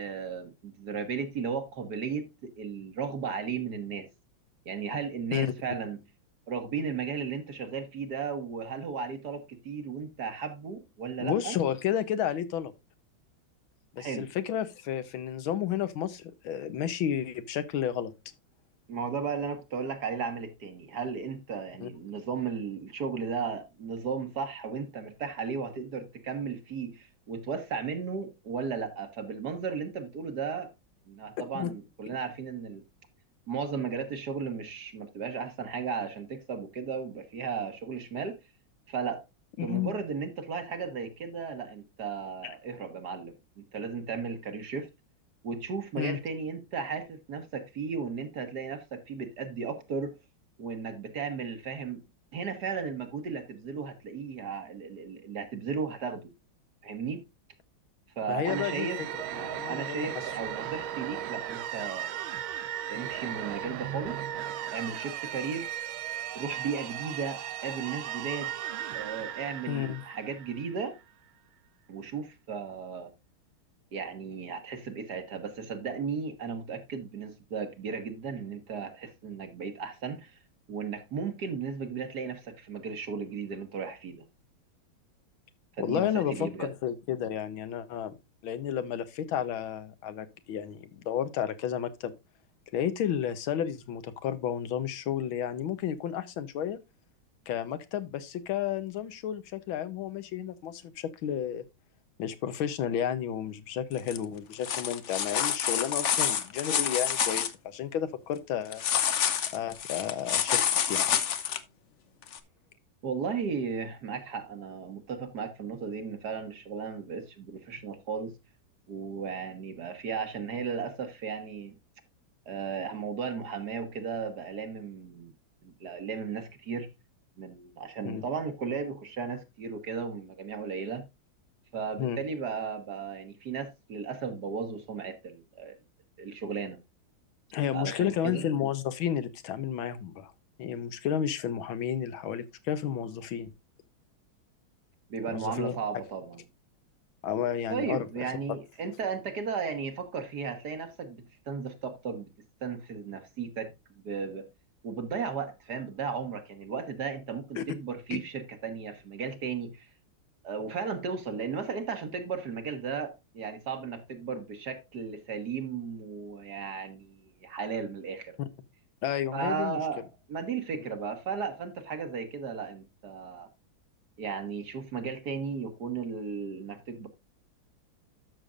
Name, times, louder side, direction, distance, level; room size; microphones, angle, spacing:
voice 1, 0.0-4.1 4.6-6.0 6.5-11.6 14.0-14.3 18.9-30.7 31.1-32.8 33.5-38.4 38.9-39.2 39.6-44.9 45.4-50.2 50.6-52.0 52.3-56.3 56.8-57.2 58.2-59.0 59.7-62.2 62.9-64.2 64.7-65.7 66.3-68.5 68.9-71.0 71.9-73.1 73.9-80.4 80.7-84.3 85.8-86.7 113.0-118.3 118.9-121.8 122.5-125.3 125.6-126.9 127.4-131.0 131.7-135.8 136.2-136.8 137.7-138.5 145.1-146.4 147.7-152.3 152.6-153.7 154.0-154.5 154.8-159.9 160.4-168.4 169.3-173.5 174.2-177.1, right 6 dB, 55° right, 1.7 m, -35 dB
voice 2, 11.2-12.7 13.9-18.1 21.8-21.9 31.5-31.7 39.6-39.9 42.4-42.5 46.0-46.2 58.3-58.9 59.3-60.1 69.7-70.0 85.8-88.1 88.4-92.1 92.7-96.8 97.5-101.6 102.2-108.8 109.5-111.2 128.0-128.2 132.0-132.2 137.5-140.3 140.6-143.5 145.3-145.8 147.2-148.2 157.6-157.7 158.1-158.2 168.4-168.5 169.0-169.8 170.7-170.9, left 9 dB, 85° left, 1.7 m, -32 dB
sound 1, 58.5-71.0, right 11 dB, 85° right, 1.5 m, -37 dB
sound 2, 104.0-104.2 104.5-107.5 108.7-111.6 112.3-112.4, left 8 dB, 65° left, 0.7 m, -28 dB
12.5 x 6.6 x 2.5 m
omnidirectional pair, 2.2 m